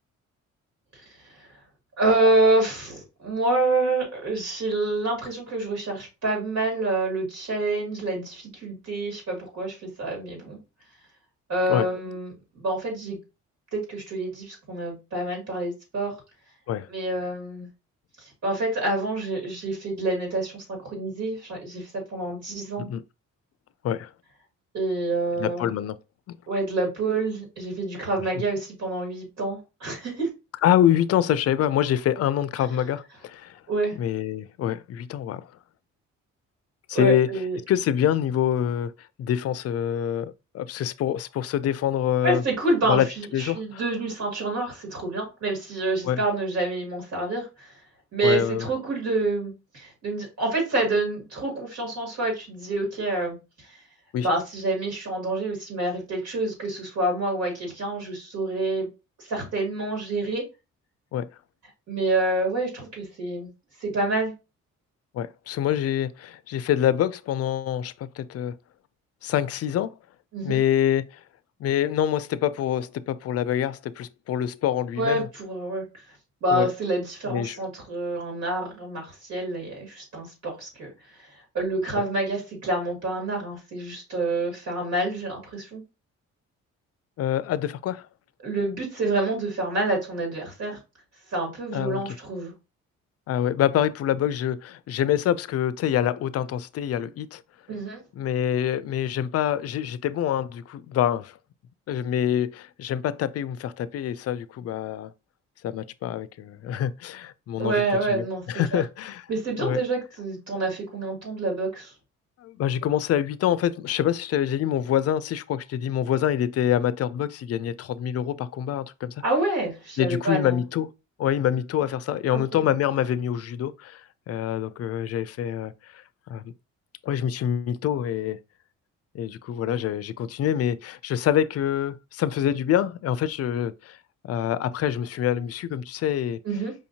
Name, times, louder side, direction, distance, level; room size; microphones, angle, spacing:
voice 1, 2.0-10.6 11.5-13.2 13.7-16.1 16.9-17.7 18.4-22.9 24.7-25.7 26.5-30.3 33.7-34.0 36.9-37.6 42.2-47.7 48.1-53.8 54.2-58.9 59.2-60.4 61.9-63.5 63.8-64.3 70.3-70.6 75.0-75.8 76.4-81.3 81.5-85.8 88.4-90.8 91.3-92.5 97.7-98.0 107.6-108.4 108.7-108.8 109.3-111.9 119.2-120.6 122.3-122.6 136.4-136.7, right 2 dB, 70° right, 2.4 m, -27 dB
voice 2, 11.7-12.0 16.7-16.9 22.8-23.0 23.8-24.1 25.4-26.0 26.3-26.4 30.6-33.6 34.0-35.5 36.9-37.3 37.7-38.9 39.2-42.4 42.9-43.1 43.3-43.8 46.0-46.2 48.2-48.7 54.1-54.3 61.1-61.3 65.1-68.5 69.2-69.9 70.4-71.2 71.6-75.3 76.5-76.7 77.3-77.6 87.2-88.1 91.7-92.2 93.3-97.4 98.2-101.4 101.9-105.1 105.6-107.8 108.1-109.2 109.6-109.8 112.4-119.2 120.0-120.9 121.2-124.0 124.3-126.0 126.3-126.4 127.0-128.4 129.1-134.0 134.3-136.4, left 10 dB, 55° left, 0.4 m, -26 dB
5.0 x 2.7 x 2.8 m
cardioid pair, 90°, 30 cm